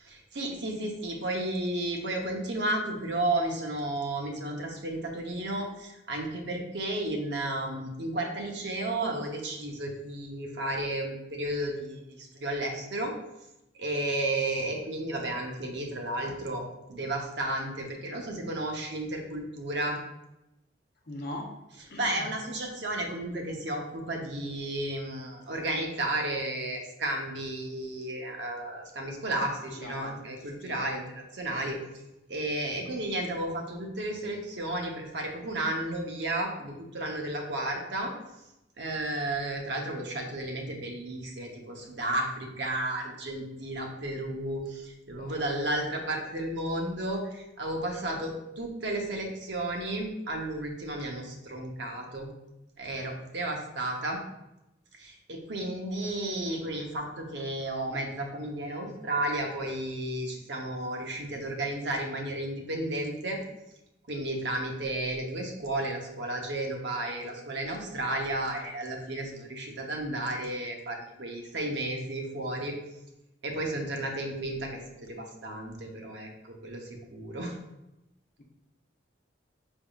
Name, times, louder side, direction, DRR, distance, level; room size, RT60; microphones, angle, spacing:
voice 1, 0.0-13.1 13.8-20.0 22.0-31.8 32.3-38.1 38.8-52.3 52.8-54.2 55.0-63.4 64.1-72.8 73.4-77.6, right 1 dB, 65° right, 2 dB, 0.8 m, -33 dB
voice 2, 21.1-21.5 21.9-22.3 29.8-30.2 30.6-30.8 45.2-45.8, left 1 dB, 55° left, 1 dB, 0.8 m, -40 dB
6.3 x 3.5 x 2.4 m, 0.90 s
head